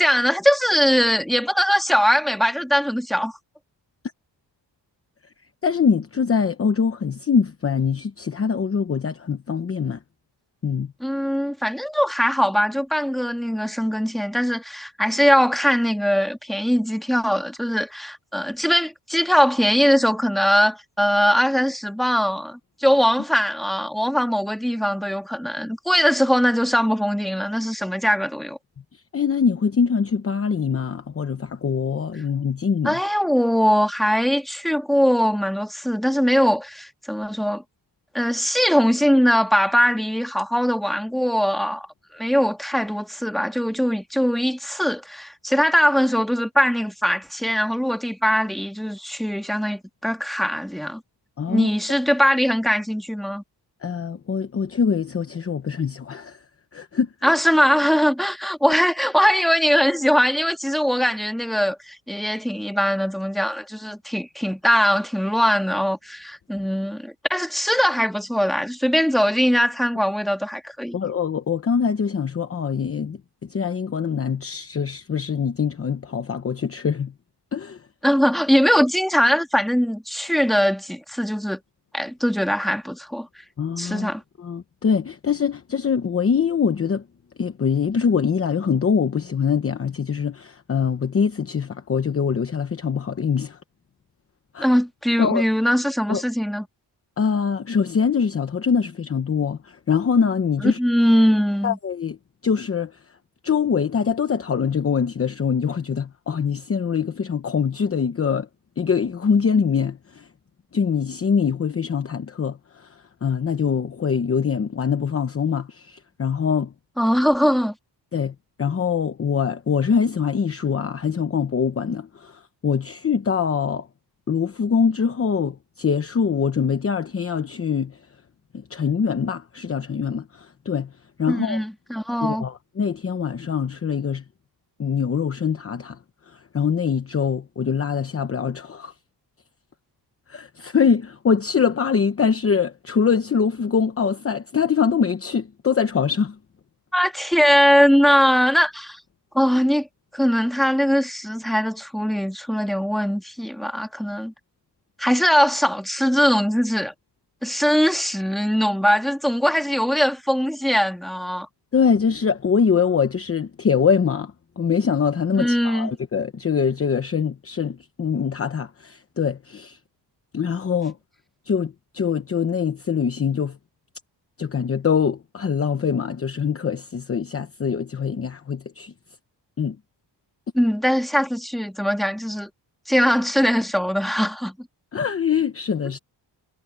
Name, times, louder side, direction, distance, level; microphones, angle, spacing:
voice 1, 0.0-3.3 11.0-28.6 32.9-37.6 38.1-41.9 42.1-51.0 51.5-53.4 57.2-71.0 78.0-81.6 81.9-83.3 83.8-84.2 94.6-96.7 100.6-101.8 117.0-117.7 131.3-132.4 146.9-149.0 149.3-149.9 150.1-154.3 155.0-156.9 157.4-161.5 165.4-165.9 180.6-182.5 182.9-184.6, equal, ahead, 1.8 m, -21 dB
voice 2, 5.6-10.0 10.6-10.9 28.9-33.0 51.4-51.7 53.8-56.4 56.7-57.1 70.9-77.1 77.5-77.8 83.6-84.1 84.4-87.0 87.4-93.6 94.5-94.7 95.2-95.4 96.1-96.2 97.2-100.8 101.6-102.2 102.4-103.0 103.4-108.5 108.8-110.3 110.7-116.7 118.1-123.9 124.3-128.0 128.5-130.9 131.2-131.6 132.2-134.2 134.8-136.0 136.3-138.9 140.3-146.4 161.7-169.8 170.3-171.0 171.5-173.6 174.4-178.9 179.6-179.8 184.9-186.0, left 6 dB, 35° left, 0.9 m, -23 dB
wide cardioid pair, 175°, 42 cm